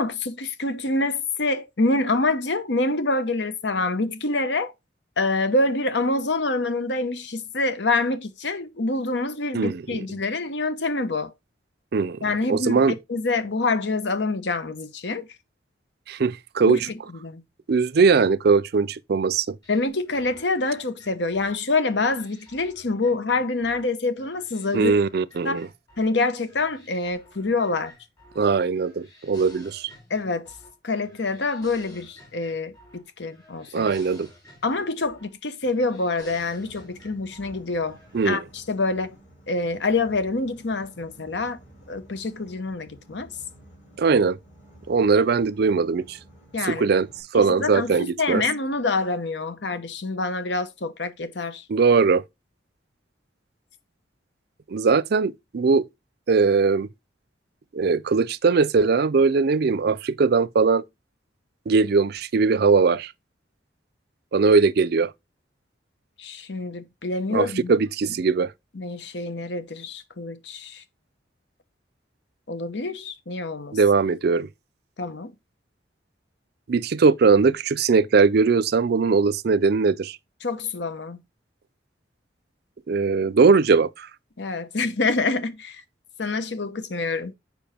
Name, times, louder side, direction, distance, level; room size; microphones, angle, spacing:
voice 1, 0.0-4.7 5.2-11.3 12.2-12.8 13.1-15.3 16.6-17.4 19.7-24.9 25.4-25.6 26.0-27.9 30.1-30.5 30.8-33.9 34.6-38.0 38.2-39.1 39.5-41.6 41.9-43.3 46.5-46.9 47.3-51.6 66.2-67.7 68.7-70.8 72.5-73.8 75.0-75.3 80.4-81.2 84.4-85.8 86.2-87.3, left 3 dB, 70° left, 1.0 m, -26 dB
voice 2, 12.5-12.9 16.1-16.9 17.7-19.6 24.7-25.7 28.4-29.9 33.7-34.3 38.1-38.4 44.0-44.4 44.9-46.2 46.6-47.1 47.3-48.4 51.7-52.2 54.7-55.9 56.3-56.9 57.7-60.8 61.7-63.1 64.3-65.1 67.3-68.5 73.7-74.5 76.7-80.2 82.9-84.1, right 4 dB, 60° right, 0.4 m, -20 dB
sound 1, 19.6-23.9 24.2-26.2 26.5-28.5 28.7-30.8 31.0-33.1 33.3-35.3 35.6-37.6 37.9-38.3, equal, 20° left, 5.0 m, -52 dB
Boat Water vehicle, 36.2-47.2, right 1 dB, 45° left, 4.7 m, -52 dB
7.1 x 5.5 x 4.3 m
head